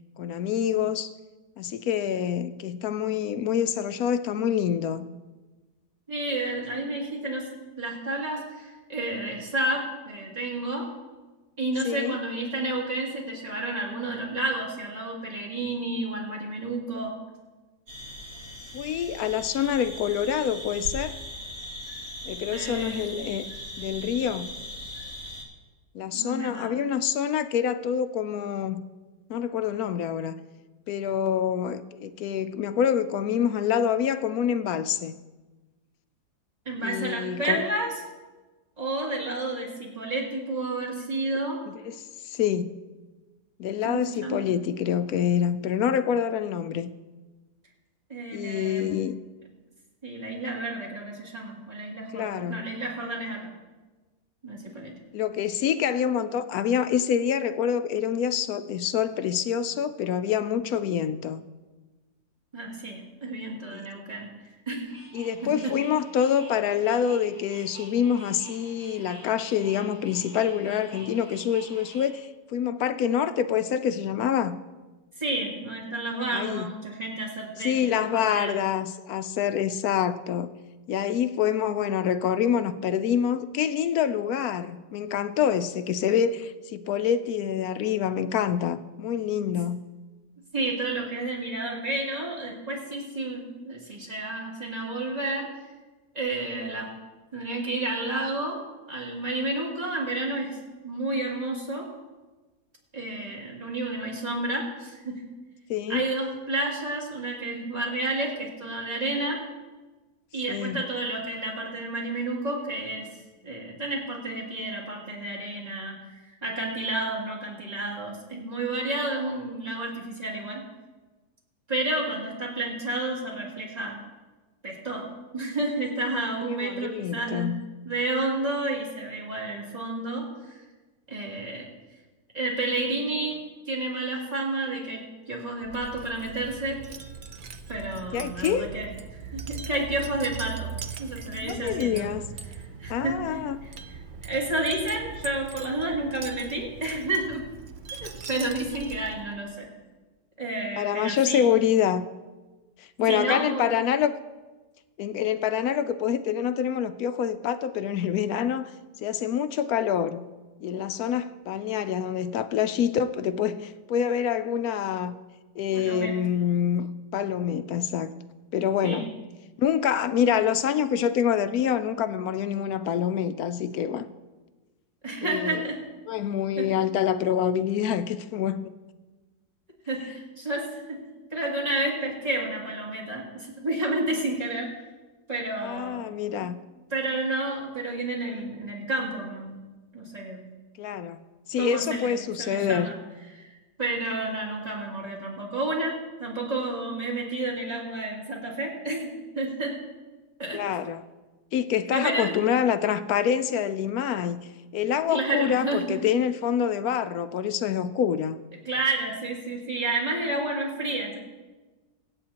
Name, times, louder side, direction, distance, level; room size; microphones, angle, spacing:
voice 1, 0.2-1.1 1.6-5.0 11.8-12.2 18.7-21.2 22.3-23.4 23.8-24.5 25.9-28.8 29.3-30.3 30.9-35.1 36.8-37.6 41.8-41.9 42.2-42.7 43.6-46.9 48.3-49.1 52.1-52.7 55.1-61.4 63.7-63.9 65.1-74.6 76.3-76.7 77.6-80.5 80.9-89.8 105.7-106.0 110.5-110.8 126.5-127.6 138.1-138.7 141.4-142.3 142.9-143.6 150.8-152.1 152.8-154.1 155.0-158.7 159.0-160.3 160.6-165.2 165.6-168.1 168.5-169.1 169.6-174.0 175.2-175.6 176.1-178.7 185.6-186.6 190.8-191.2 191.5-192.9 200.5-201.0 201.5-204.5 204.7-208.4, left 9 dB, 70° left, 1.0 m, -26 dB
voice 2, 6.1-7.5 7.8-10.9 11.6-17.1 22.5-23.1 26.1-26.8 36.7-38.0 38.8-41.6 43.8-44.4 48.1-49.0 50.0-53.5 54.4-54.9 62.5-64.3 64.7-64.9 65.4-65.7 75.2-78.6 90.5-95.5 96.1-96.9 97.3-98.6 98.9-100.6 100.8-101.9 102.9-105.2 105.9-109.4 110.3-113.1 113.4-120.6 121.7-124.0 124.6-125.0 125.3-127.6 127.8-130.6 131.1-131.7 132.3-133.4 133.7-136.8 137.7-138.9 139.2-140.7 141.0-142.1 142.8-143.4 143.9-147.4 148.0-149.7 150.4-151.4 153.1-153.7 165.7-166.1 168.8-169.1 175.0-175.8 176.6-176.7 179.9-181.0 181.3-184.7 185.3-186.0 186.4-186.5 186.9-189.6 189.9-190.4 191.6-193.0 193.3-193.5 193.8-199.8 200.4-200.6 201.9-202.4 205.1-206.0 208.6-211.2, right 2 dB, 25° right, 2.6 m, -30 dB
sound 1, 17.9-25.4, left 1 dB, 50° right, 3.1 m, -39 dB
sound 2, 64.8-72.1, equal, 5° right, 4.6 m, -47 dB
Wind chime, 135.6-149.3, right 5 dB, 85° right, 0.4 m, -40 dB
23.5 x 8.9 x 2.9 m
omnidirectional pair, 1.8 m